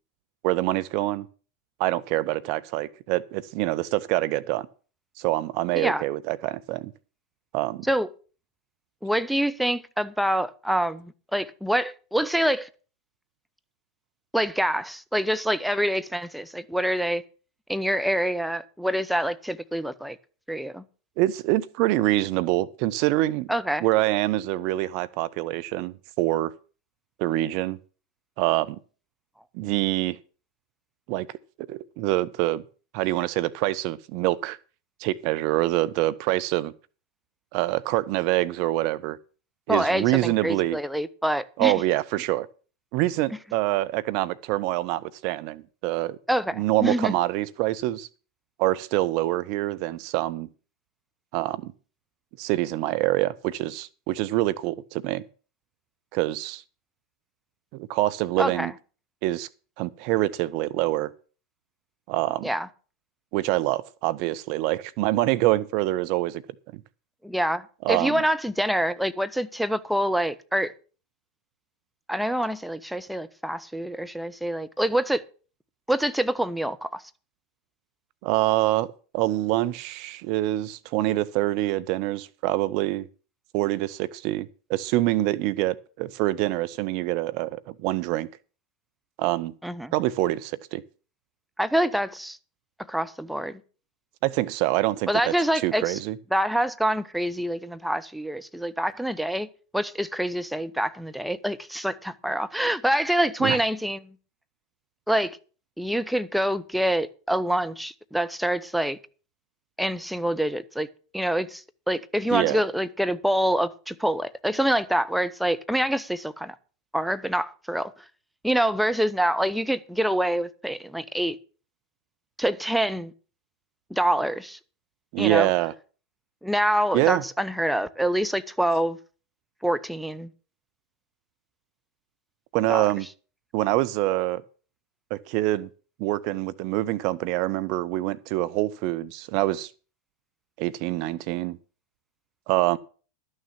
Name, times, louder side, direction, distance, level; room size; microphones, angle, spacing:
voice 1, 0.4-1.3 1.8-4.7 5.2-6.9 7.5-7.9 21.2-23.5 23.8-26.5 27.2-27.8 28.4-28.8 29.5-30.2 31.1-31.3 31.7-32.6 32.9-34.6 35.0-36.7 37.5-39.2 39.7-40.8 41.6-42.5 42.9-46.2 46.6-48.1 48.6-50.5 51.3-51.7 52.4-55.2 56.1-56.6 57.7-58.7 59.2-59.5 59.8-61.1 62.1-62.5 63.3-66.4 66.7-66.8 67.8-68.2 78.2-83.1 83.5-88.3 89.2-89.5 89.9-90.8 94.2-95.3 95.6-96.1 103.4-103.6 112.3-112.6 125.1-125.7 126.9-127.2 132.5-133.1 133.5-134.4 135.1-135.7 136.0-139.7 140.6-141.6 142.5-142.8, right 17 dB, 50° right, 0.5 m, -25 dB
voice 2, 9.0-12.7 14.3-17.2 17.7-20.2 20.5-20.8 23.5-23.9 39.7-41.8 46.3-47.1 58.4-58.7 62.4-62.7 67.2-70.7 72.1-75.2 75.9-77.0 89.6-89.9 91.6-92.4 92.9-93.6 95.1-96.0 96.3-99.5 99.7-104.1 105.1-105.4 105.8-109.0 109.8-110.9 111.1-116.6 116.9-117.9 118.4-121.4 122.4-123.1 123.9-124.6 125.2-125.5 126.4-129.0 129.6-130.3 132.7-132.9, equal, ahead, 0.8 m, -26 dB
12.5 x 6.4 x 7.2 m
figure-of-eight pair, 85°, 0 cm